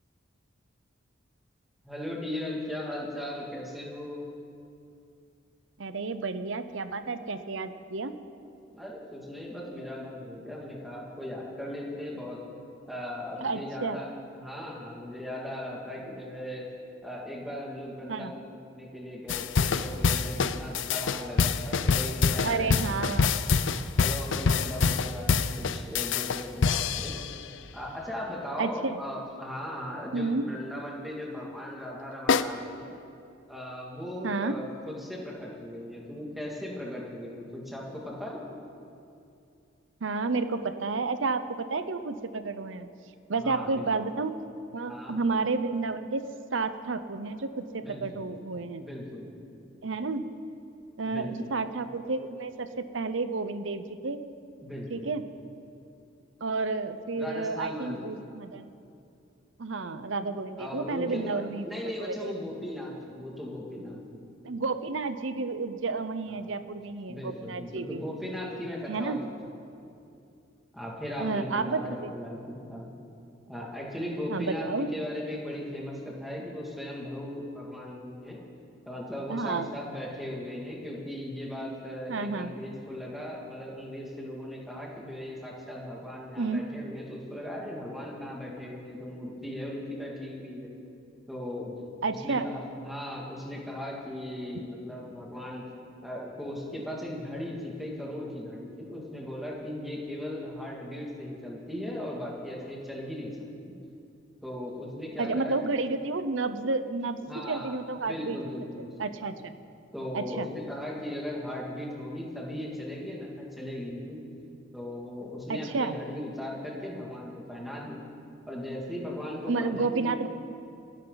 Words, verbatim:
Hello dear, क्या हाल चाल, कैसे हो? अरे बढ़िया। क्या बात, आज कैसे याद किया? अरे कुछ नहीं, बस मेरा मन हो गया, मैंने कहा आपको याद कर लेते हैं। बहुत आ, मुझे अच्छा। याद आ हाँ हाँ, मुझे याद आ रहा था कि जो है आ, एक बार हम लोग गंगा हाँ। में घूमने के लिए गए थे और जो है कितना अच्छा वहाँ लगा था, तो वही मैं याद अरे कर रहा हाँ था। हाँ। चलो हम लोग गंगा वगैरह कुछ एक दो जगह घुमा आते हैं। आ, अच्छा आप बताओ। अच्छा। आ, हाँ, जो हम्म। वृंदावन में जो भगवान राधा रमन थे, आ, वो हाँ। आ, खुद से प्रकट हुए हैं, तो वो कैसे प्रकट हुए हैं, कुछ आपको पता है? हाँ मेरे को पता है। अच्छा, आपको पता है कि वो खुद से प्रकट हुए हैं? वैसे हाँ आपको एक बात बिल्कुल। बताऊं। हाँ, हाँ हमारे वृंदावन के सात ठाकुर हैं जो खुद से प्रकट बिल्कुल, हो हुए हैं। बिल्कुल, है ना? अ, जो बिल्कुल, सात ठाकुर थे उनमें सबसे पहले गोविंद देव जी थे। ठीक बिल्कुल। है। और फिर आई राजस्थान थिंक वाले। उस मदन। हाँ, राधा गोविंद देव जी वो और पहले उनके तो वृंदावन में ही नहीं प्रकट नहीं, हुए अच्छा वो थे। गोपीनाथ है, वो तो गोपीनाथ है। गोपीनाथ जी भी ज, वही है, हाँ जयपुर में ही है बिल्कुल गोपीनाथ बिल्कुल, जी तो भी। गोपीनाथ की मैं है कथा ना? बताता हूँ। हाँ, फिर अ, आप मेरे को आप याद बता दीजिए। आएगा कि हाँ। एक्चुअली हाँ गोपीनाथ बताओ। जी के बारे में एक बड़ी फेमस कथा है कि वो स्वयं भू भगवान नहीं है। तो मतलब वो हाँ साक्षात बैठे हुए हैं, क्योंकि ये बात अ, हाँ एक हाँ। अंग्रेज को लगा, मतलब अंग्रेज के लोगों ने कहा कि जो है ये साक्षात भगवान यहाँ हम्म। बैठे हुए हैं, तो उसको लगा अरे भगवान कहाँ बैठे हुए हैं, तो मूर्ति है उनकी बैठी हुई है। तो उसने अच्छा। कहा, हाँ उसने कहा कि मतलब भगवान अ, को, उसके पास एक घड़ी थी, कई करोड़ की घड़ी थी, तो उसने बोला कि ये केवल हार्ट बीट से ही चलती है और बाकी ऐसे चल ही नहीं सकती। तो उसने क्या अच्छा, करा मतलब वो कि घड़ी जो थी वो नब्ज नब्ज से चल रही थी, हाँ मतलब हार्ट बीट बिल्कुल से चल। बिल्कुल। अच्छा अच्छा। तो अच्छा। उसने कहा कि अगर हार्ट बीट होगी तभी ये चलेंगे, अन्यथा चलेगी नहीं। तो उसने अपनी अच्छा। घड़ी उतार करके भगवान को पहना दी, और जैसे ही भगवान को म- पहना दी, गोपीनाथ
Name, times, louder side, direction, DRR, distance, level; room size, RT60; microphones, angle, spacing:
voice 1, 1.8-4.3 8.7-12.4 12.8-14.1 14.3-16.6 17.0-23.0 23.6-27.2 27.7-32.9 33.5-38.4 43.4-43.9 44.9-45.2 47.8-48.3 48.8-49.4 51.0-51.5 54.6-55.1 57.2-58.1 60.6-64.3 66.3-66.5 67.1-69.2 70.7-73.0 73.5-78.4 78.9-90.7 91.3-91.7 92.2-95.6 96.0-103.3 103.6-103.8 104.4-105.6 107.3-107.8 108.1-108.9 109.9-114.2 114.7-118.1 118.5-120.2, left 1 dB, ahead, -3 dB, 2.4 m, -38 dB
voice 2, 5.8-8.1 13.4-14.0 18.1-18.3 22.4-23.3 28.6-29.0 30.1-30.5 34.2-34.5 40.0-42.9 43.3-44.3 44.7-46.2 46.5-48.8 49.8-50.2 51.0-54.2 54.9-55.2 56.4-58.7 59.6-61.7 62.0-62.3 64.4-68.0 68.9-69.2 71.2-72.1 74.3-74.9 79.3-79.7 82.1-82.5 86.4-86.6 92.0-92.5 105.2-108.4 109.0-109.5 110.1-110.5 115.5-115.9 119.5-120.3, right 3 dB, 75° right, 10 dB, 0.8 m, -31 dB
sound 1, 19.3-27.5 32.3-32.4, left 5 dB, 70° left, 0.5 m, -26 dB
27.0 x 12.0 x 4.1 m, 2.6 s
head